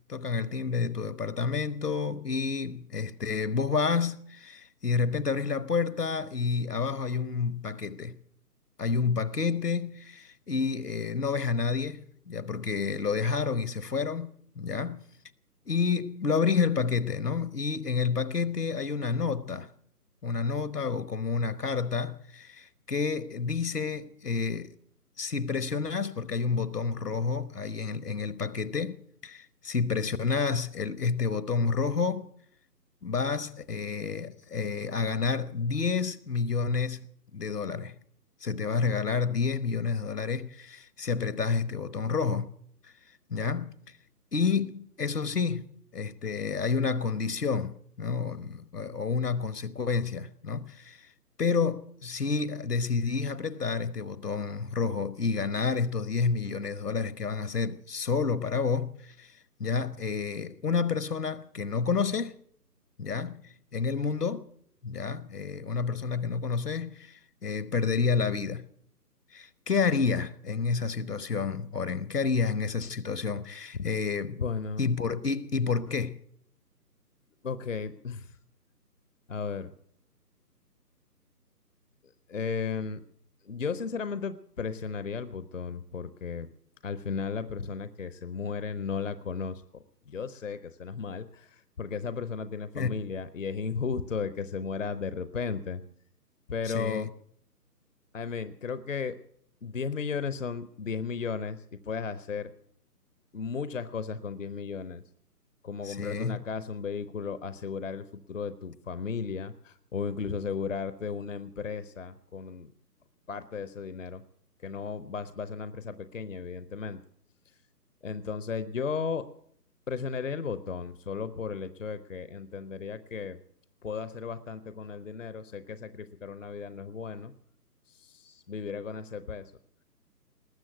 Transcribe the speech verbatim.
tocan el timbre de tu departamento y este, vos vas y de repente abrís la puerta y abajo hay un paquete. Hay un paquete y eh, no ves a nadie, ya porque lo dejaron y se fueron, ¿ya? Y lo abrís el paquete, ¿no? Y en el paquete hay una nota, una nota o como una carta que dice, eh, si presionas, porque hay un botón rojo ahí en el, en el paquete, si presionas el, este botón rojo, vas eh, eh, a ganar diez millones de dólares. Se te va a regalar diez millones de dólares si apretas este botón rojo, ¿ya? Y eso sí, este, hay una condición, ¿no? O una consecuencia, ¿no? Pero si decidís apretar este botón rojo y ganar estos diez millones de dólares que van a ser solo para vos, ya eh, una persona que no conoces, ya en el mundo, ya eh, una persona que no conoces eh, perdería la vida. ¿Qué harías en esa situación, Oren? ¿Qué harías en esa situación? Eh, y Bueno, por, y, y por qué? ok. A ver. Em, yo sinceramente presionaría el botón porque al final la persona que se muere no la conozco. Yo sé que suena mal porque esa persona tiene familia y es injusto de que se muera de repente. Sí, Pero, I mean, creo que diez millones son diez millones y puedes hacer muchas cosas con diez millones, como comprarte una sí, casa, un vehículo, asegurar el futuro de tu familia o incluso asegurarte una empresa con parte de ese dinero, que no va, va a ser una empresa pequeña, evidentemente. Entonces yo presionaré el botón solo por el hecho de que entendería que puedo hacer bastante con el dinero, sé que sacrificar una vida no es bueno, s- viviré con ese peso.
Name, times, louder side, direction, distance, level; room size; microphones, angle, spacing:
voice 1, 0.1-8.2 8.8-14.3 14.5-15.0 15.7-19.7 20.2-24.7 25.2-29.0 29.2-32.3 33.0-37.1 37.3-37.9 38.4-42.5 42.8-42.9 43.3-43.7 44.3-51.1 51.4-59.3 59.6-62.4 63.0-63.4 63.7-64.4 64.8-68.7 69.3-74.4 74.8-76.2 92.7-92.9 96.7-97.1 105.8-106.4, left 5 dB, 70° left, 1.2 m, -29 dB
voice 2, 74.4-74.9 77.4-78.4 79.3-79.7 82.3-83.0 83.4-86.5 86.8-95.8 96.5-97.1 98.1-99.2 99.6-102.5 103.3-105.0 105.6-112.7 113.3-114.2 114.6-117.0 118.0-119.3 119.9-123.4 123.8-127.3 127.9-129.5, left 5 dB, 50° left, 0.8 m, -35 dB
19.5 x 7.4 x 9.9 m
figure-of-eight pair, 145°, 48 cm